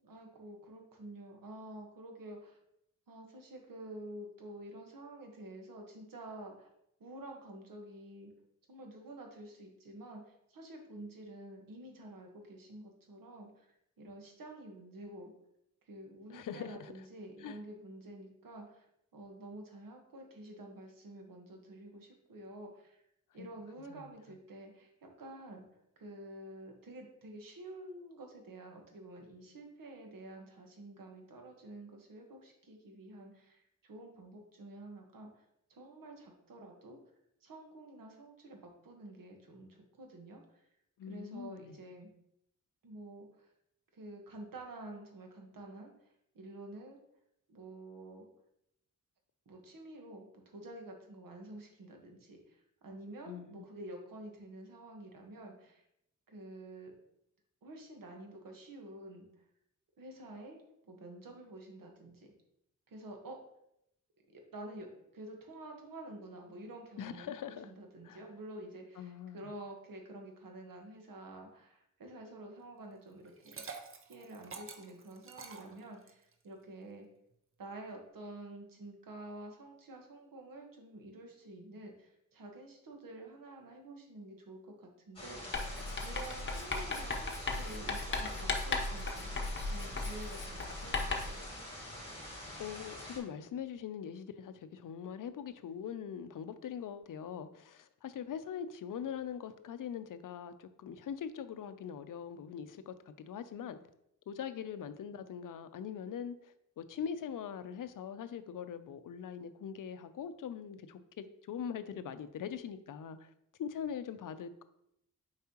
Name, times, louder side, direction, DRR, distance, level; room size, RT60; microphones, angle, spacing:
voice 1, 0.0-2.6 3.1-6.7 7.0-8.3 8.7-15.3 15.9-18.9 19.1-23.0 23.3-25.6 26.0-37.0 37.4-40.7 41.1-42.1 42.8-43.5 43.9-47.0 47.5-48.3 49.4-55.8 56.3-56.9 57.6-59.3 60.0-60.6 60.8-62.3 62.9-63.4 64.3-77.1 77.6-85.7 86.0-91.5, right 1 dB, 80° right, 2 dB, 1.4 m, -49 dB
voice 2, 16.3-16.7 17.4-17.6 23.4-23.5 23.9-24.0 41.0-41.8 53.3-53.6 67.0-67.7 68.0-68.2 69.0-69.5 92.6-103.8 104.3-113.3 113.6-114.6, left 8 dB, 70° left, 11 dB, 0.5 m, -42 dB
Liquid, 73.2-76.3, right 5 dB, 40° right, 0.6 m, -48 dB
sound 1, 85.2-93.2, left 1 dB, 15° left, 2.0 m, -46 dB
Writing, 85.5-91.4, left 3 dB, 35° left, 0.9 m, -36 dB
7.2 x 4.8 x 2.9 m, 0.77 s
wide cardioid pair, 125°, 33 cm